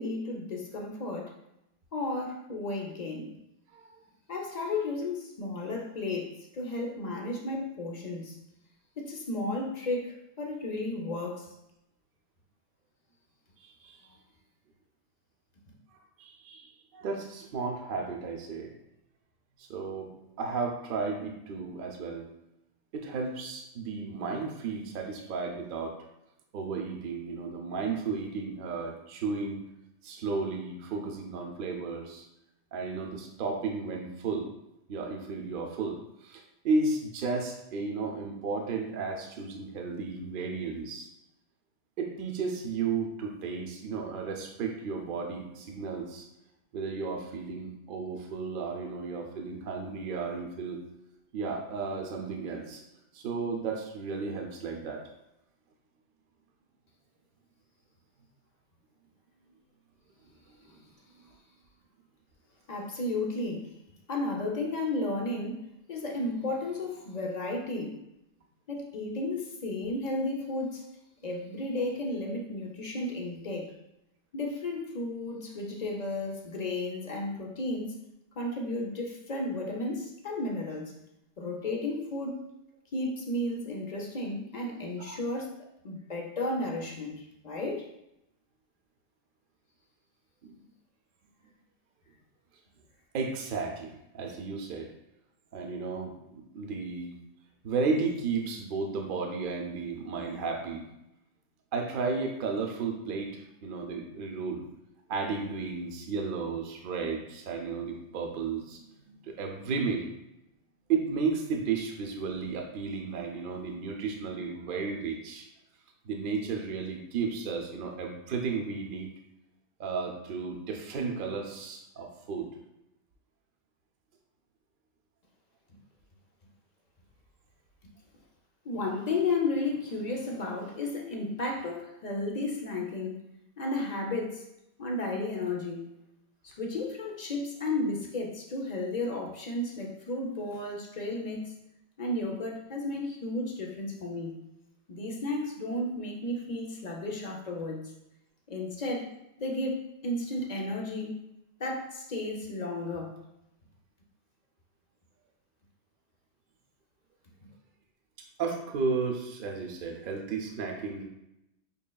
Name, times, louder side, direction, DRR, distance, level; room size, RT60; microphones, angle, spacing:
voice 1, 0.0-1.3 1.9-3.3 4.3-8.3 9.0-11.5 60.6-60.8 62.7-63.7 64.1-65.6 65.9-68.0 68.7-70.9 71.2-73.7 74.3-78.0 78.4-80.9 81.4-82.4 82.9-85.5 85.8-87.9 128.6-133.2 133.6-134.4 134.8-135.9 136.4-141.6 142.0-144.4 144.9-147.9 148.5-149.1 149.4-151.2 151.6-153.2 157.4-157.5, left 2 dB, 45° left, 0 dB, 0.6 m, -33 dB
voice 2, 13.6-14.0 16.2-18.7 19.6-20.1 20.4-22.2 22.9-25.9 26.5-29.6 30.0-32.2 32.7-34.4 34.9-41.1 42.0-46.3 46.7-50.8 51.3-52.8 53.1-55.0 85.1-85.2 90.4-90.5 93.1-94.9 95.5-97.1 97.6-100.9 101.7-104.6 105.1-110.1 110.9-115.5 116.0-119.1 119.8-122.5 158.4-161.0, right 4 dB, 55° right, 1 dB, 0.7 m, -33 dB
5.4 x 3.1 x 2.2 m, 0.84 s
omnidirectional pair, 1.2 m